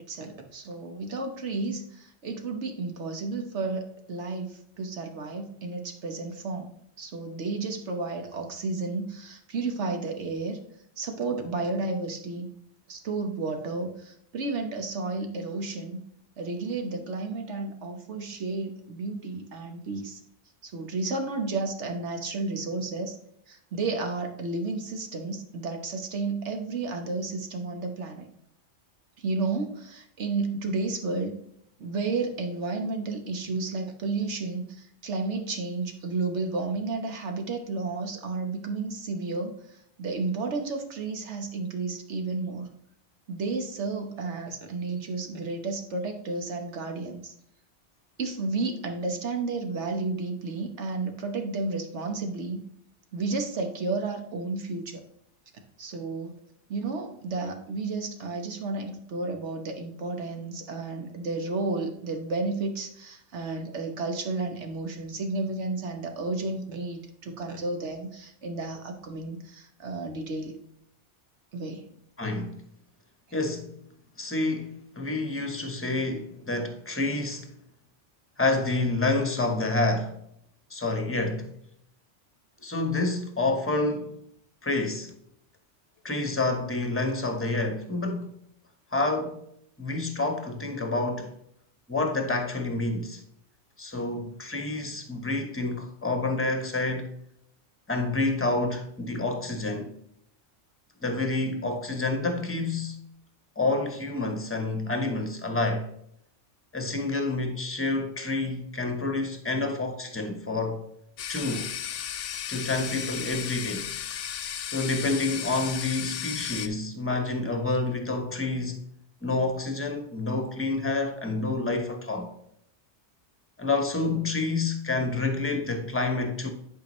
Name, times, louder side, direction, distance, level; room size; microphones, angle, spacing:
voice 1, 0.1-6.7 7.0-10.6 11.0-12.5 12.9-16.0 16.4-20.2 20.6-23.1 23.5-28.2 29.2-31.3 31.8-39.6 40.0-42.7 43.3-47.3 48.2-52.6 53.1-55.0 55.8-56.3 56.7-70.6 71.5-71.9, right 3 dB, 75° right, 1.3 m, -32 dB
voice 2, 72.2-72.6 73.3-73.8 74.2-77.5 78.4-80.1 80.7-81.5 82.6-84.2 84.6-85.1 86.0-88.3 88.9-89.4 89.8-91.3 91.9-93.2 93.8-97.1 97.9-99.9 101.0-103.0 103.6-105.9 106.7-110.8 111.3-111.7 112.5-113.9 114.7-118.8 119.2-122.3 123.6-126.5, left 2 dB, 10° left, 0.9 m, -28 dB
sound 1, 111.2-116.7, left 9 dB, 85° left, 1.0 m, -34 dB
10.5 x 4.9 x 3.1 m
omnidirectional pair, 1.2 m